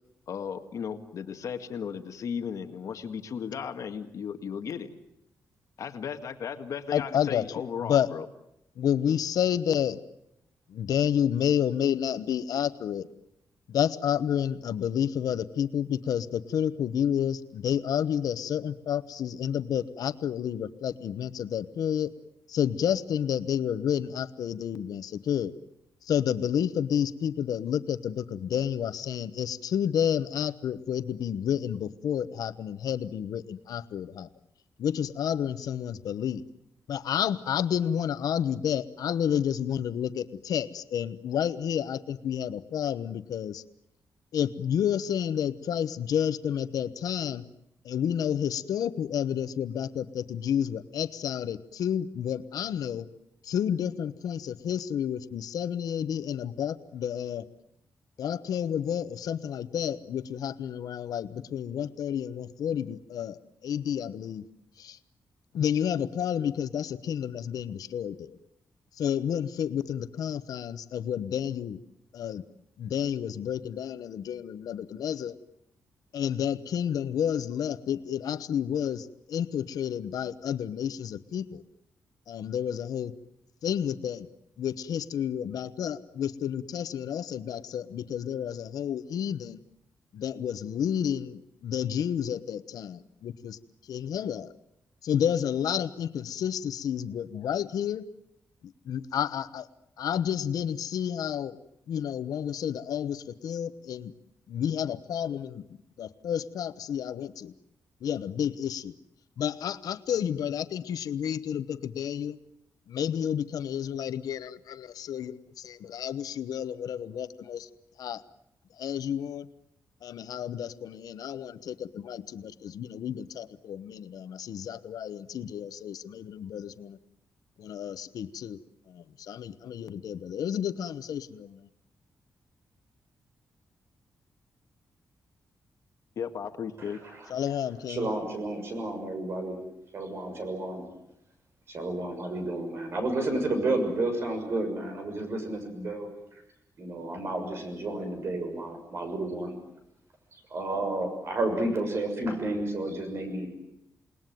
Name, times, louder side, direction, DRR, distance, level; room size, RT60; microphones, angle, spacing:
voice 1, 0.3-4.9 5.8-8.3 136.2-137.0, left 7 dB, 60° left, 7 dB, 1.9 m, -35 dB
voice 2, 6.9-7.4 7.8-8.1 8.8-10.0 10.7-13.1 13.7-22.1 22.5-25.5 26.0-34.3 34.8-36.4 36.9-43.6 44.3-47.4 47.8-53.1 53.4-57.4 58.2-64.4 64.8-65.0 65.5-68.4 69.0-71.8 72.1-72.4 72.8-75.3 76.1-81.6 82.3-83.1 83.6-84.3 84.6-89.6 90.1-93.6 93.9-94.5 95.0-98.0 98.9-99.7 100.0-101.6 101.9-104.1 104.5-105.6 106.0-107.5 108.0-108.9 109.4-112.4 112.9-117.7 118.0-118.2 118.8-119.5 120.0-127.0 127.6-128.6 128.9-131.7 137.3-138.1, left 9 dB, 85° left, 13 dB, 1.0 m, -30 dB
voice 3, 137.9-139.6 139.9-140.8 141.7-146.1 146.8-149.5 150.5-153.5, right 2 dB, 45° right, 6 dB, 6.6 m, -31 dB
28.5 x 20.0 x 9.3 m, 0.81 s
wide cardioid pair, 180°, 6 cm